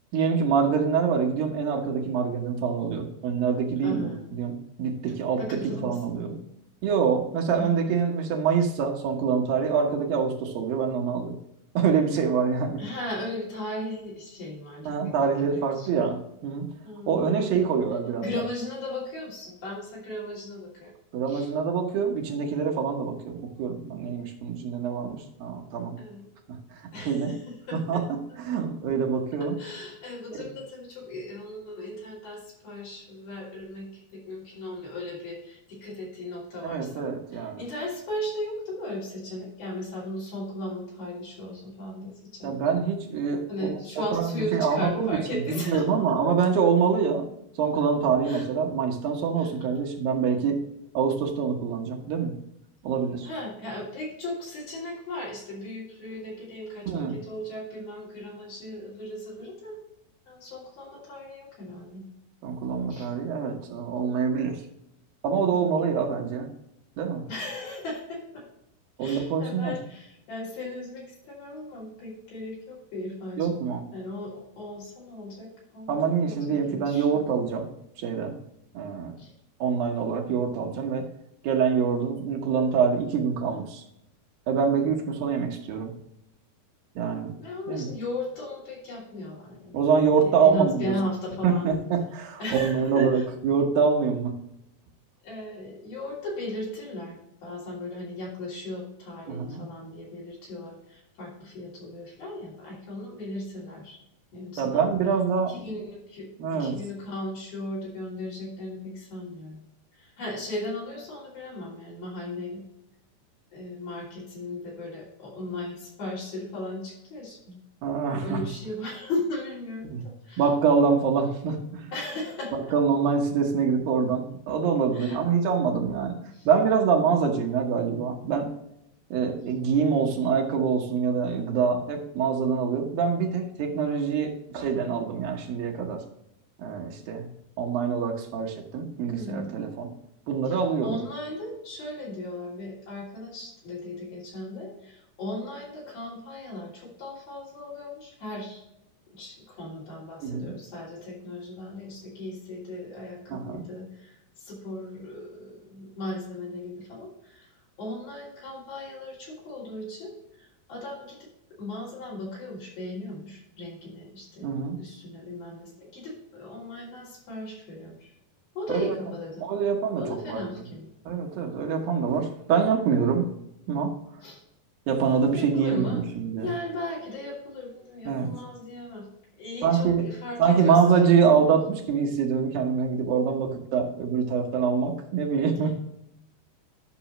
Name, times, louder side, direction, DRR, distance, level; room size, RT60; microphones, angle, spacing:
voice 1, 0.1-6.4 6.8-11.4 11.7-12.8 14.8-16.7 17.1-18.3 21.1-26.0 26.5-27.4 27.7-29.6 30.3-30.5 36.6-37.6 42.4-47.3 47.6-50.6 50.9-52.4 52.8-53.3 56.9-57.2 62.4-64.6 65.2-66.5 67.0-67.3 69.0-69.8 73.4-73.8 75.9-77.7 78.0-78.4 78.7-79.1 79.6-81.1 81.4-83.8 84.5-86.0 87.0-87.4 87.7-87.9 89.7-90.9 91.4-94.4 99.3-99.6 104.6-105.6 106.4-106.8 117.8-118.4 119.8-120.0 120.4-121.9 122.5-128.6 129.1-136.0 136.6-139.9 140.3-141.0 150.2-150.6 153.3-153.6 164.4-164.8 168.7-168.9 169.4-170.7 171.1-173.3 173.7-174.0 174.9-176.5 178.1-178.4 179.6-180.1 180.4-185.7, right 6 dB, 70° right, 1 dB, 2.7 m, -25 dB
voice 2, 3.8-4.4 5.4-6.4 7.6-7.8 12.8-15.3 15.5-16.0 16.8-17.7 18.2-20.9 21.3-21.5 26.0-26.3 26.9-28.0 29.6-42.6 43.5-45.8 48.2-48.4 49.4-49.5 53.2-59.8 60.3-62.0 62.9-63.1 65.5-66.0 67.3-68.4 69.0-73.5 73.9-77.3 79.2-79.3 87.4-89.8 90.2-91.8 92.4-93.2 95.2-104.0 104.3-104.8 105.5-109.6 109.9-112.6 113.5-117.6 118.1-120.4 121.9-122.5 124.9-125.2 126.3-126.5 139.2-139.5 140.5-148.6 149.1-157.5 157.8-160.1 160.7-161.2 161.6-168.1 168.6-169.5 170.0-170.9 174.2-174.4 175.3-176.0 176.4-179.1 179.4-180.8 181.0-181.2, left 1 dB, 70° left, -4 dB, 4.7 m, -37 dB
11.0 x 6.1 x 3.0 m, 0.82 s
omnidirectional pair, 4.6 m